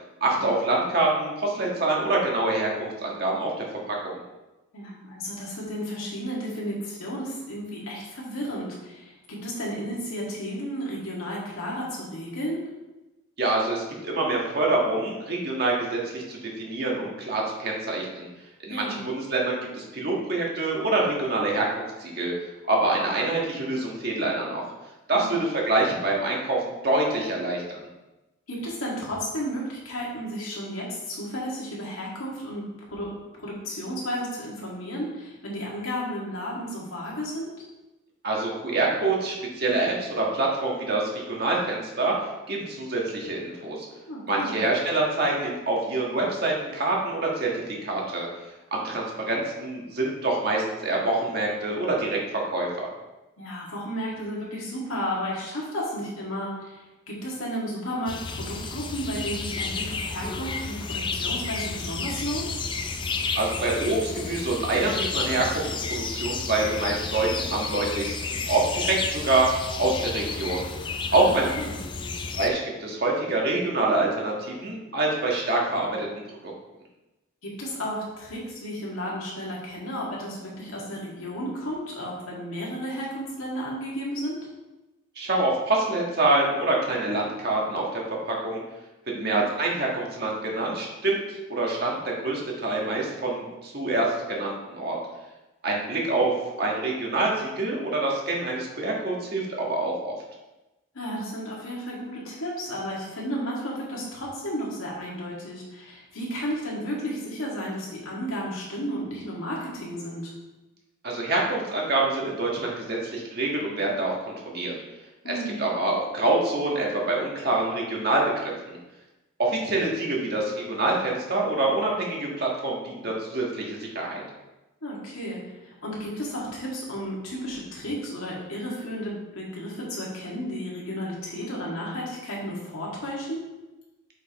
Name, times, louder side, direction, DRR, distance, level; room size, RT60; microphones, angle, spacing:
voice 1, 0.2-4.2 13.4-18.3 18.6-22.3 22.7-24.6 25.1-27.8 38.2-42.1 42.5-43.8 44.3-48.3 48.7-52.2 52.5-52.9 63.3-69.5 69.8-70.7 71.1-71.5 72.4-76.1 76.4-76.5 85.1-88.6 89.2-95.0 95.6-96.3 96.6-100.1 111.0-114.7 115.3-118.8 119.4-124.2, right 2 dB, 45° right, -2 dB, 1.5 m, -26 dB
voice 2, 4.7-12.6 18.7-19.0 25.1-25.4 28.5-32.6 32.9-33.1 33.4-37.5 44.1-44.6 53.4-62.6 71.1-71.8 77.4-84.4 89.1-89.4 100.9-110.3 115.2-115.6 124.8-133.4, equal, 80° left, -4 dB, 2.1 m, -33 dB
sound 1, 58.1-72.5, left 4 dB, 20° left, 0.3 m, -31 dB
7.7 x 5.5 x 3.1 m, 1.0 s
head